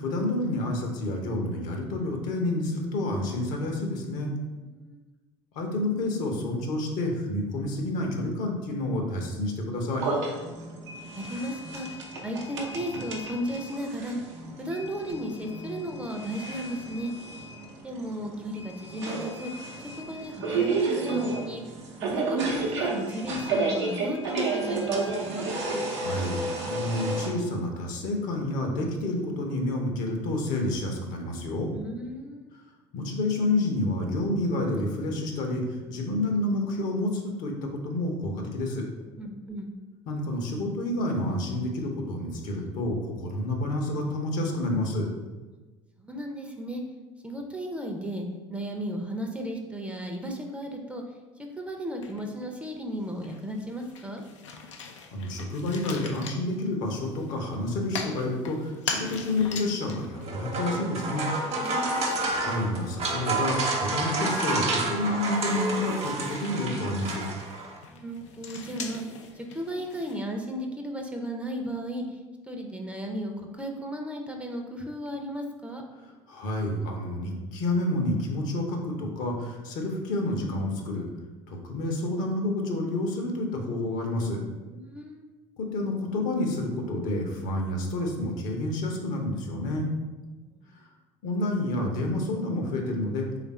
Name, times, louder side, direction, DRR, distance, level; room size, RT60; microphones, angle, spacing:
voice 1, 0.0-4.3 5.5-10.1 25.9-31.7 32.9-38.9 40.1-45.1 55.1-61.2 62.4-66.1 66.4-67.2 76.3-81.0 81.5-84.4 85.6-89.9 90.7-90.8 91.2-93.3, left 1 dB, 60° left, 2 dB, 0.8 m, -29 dB
voice 2, 4.7-5.1 11.3-14.2 14.6-17.1 17.8-19.5 20.0-21.7 22.0-25.4 31.7-32.5 39.2-39.7 46.0-46.8 47.2-51.0 51.6-54.2 61.6-62.2 67.9-69.0 69.3-72.0 72.5-75.8 84.7-85.3 90.5-90.7, equal, 10° right, 2 dB, 0.5 m, -35 dB
sound 1, 10.0-27.3, right 3 dB, 75° right, 0.7 m, -32 dB
sound 2, 52.0-52.7 53.1-70.2, left 5 dB, 85° left, 0.4 m, -42 dB
sound 3, 60.1-67.8, right 2 dB, 45° right, 0.8 m, -29 dB
3.3 x 2.5 x 4.2 m, 1.2 s
hypercardioid pair, 65°, 15 cm